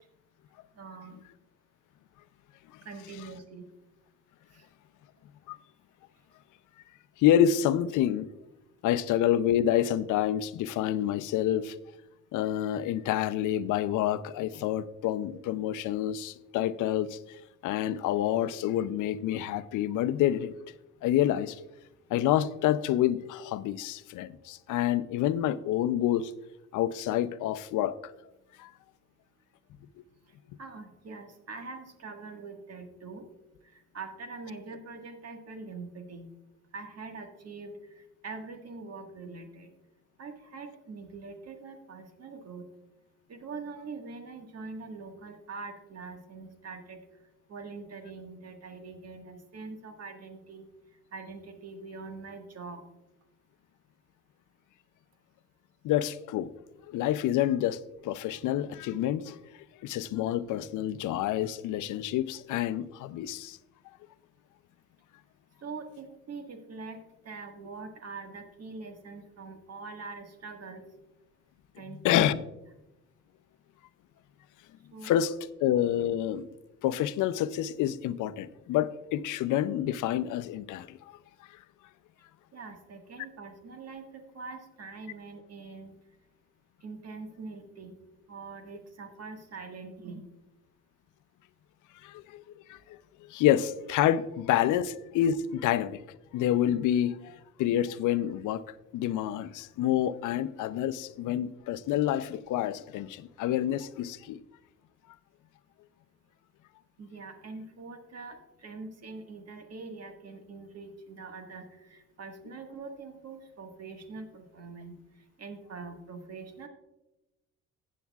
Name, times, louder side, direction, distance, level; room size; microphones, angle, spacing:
voice 1, 0.7-1.2 2.8-3.7 4.5-4.6 30.6-33.2 33.7-36.3 36.7-39.7 40.2-42.7 43.3-47.0 47.5-50.6 51.1-52.8 65.6-70.8 71.8-72.4 74.9-75.1 82.5-85.9 86.8-87.9 88.3-90.3 107.0-115.0 115.4-116.7, right 4 dB, 55° right, 1.6 m, -43 dB
voice 2, 7.2-8.3 8.8-11.8 12.3-20.6 21.0-21.6 22.1-26.3 26.7-28.1 28.6-28.7 55.8-56.5 56.9-59.4 59.8-63.6 72.0-72.4 75.0-75.4 75.6-76.5 76.8-81.2 92.0-92.4 92.7-93.0 93.3-96.0 96.3-98.6 98.9-104.4, left 11 dB, 80° left, 0.5 m, -28 dB
15.0 x 8.3 x 2.3 m
cardioid pair, 90°, 30 cm